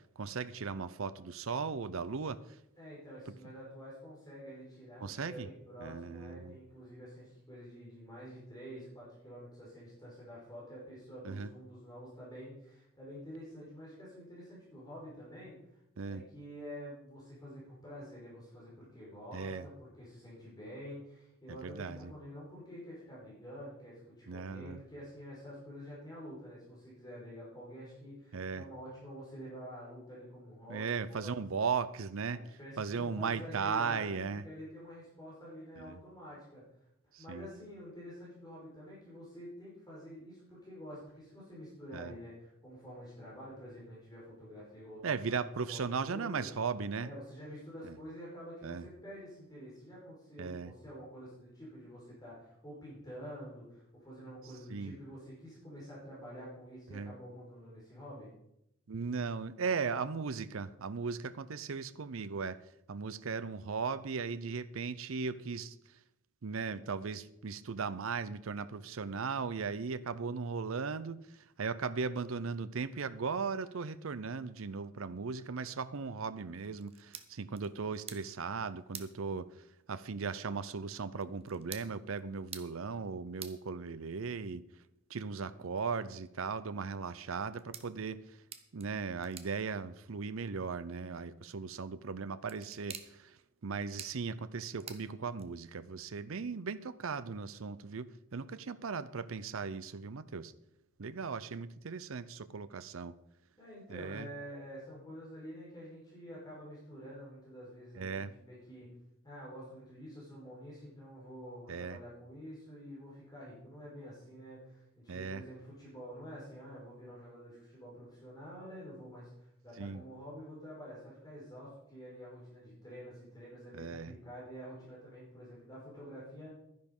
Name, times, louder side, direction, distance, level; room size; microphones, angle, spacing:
voice 1, 0.2-2.4 5.0-5.5 5.8-6.5 11.2-11.5 16.0-16.2 19.3-19.7 21.5-22.1 24.3-24.8 28.3-28.6 30.7-32.4 32.8-34.5 35.8-36.0 37.1-37.5 41.9-42.1 45.0-47.1 47.9-48.0 48.6-48.9 50.4-50.7 54.7-55.0 56.9-57.1 58.9-62.6 62.9-65.8 66.4-79.5 79.9-84.6 85.1-88.4 88.7-100.5 101.0-103.2 103.9-104.3 108.0-108.3 111.7-112.0 115.1-115.4 119.8-120.0 123.7-124.1, right 5 dB, 70° right, 0.6 m, -37 dB
voice 2, 2.8-15.5 16.1-31.3 32.3-36.6 37.2-45.3 45.7-46.5 47.0-58.3 103.6-108.9 109.2-126.5, equal, 15° left, 5.2 m, -48 dB
sound 1, 76.7-95.8, right 8 dB, 25° right, 0.8 m, -54 dB
10.5 x 10.5 x 5.4 m
head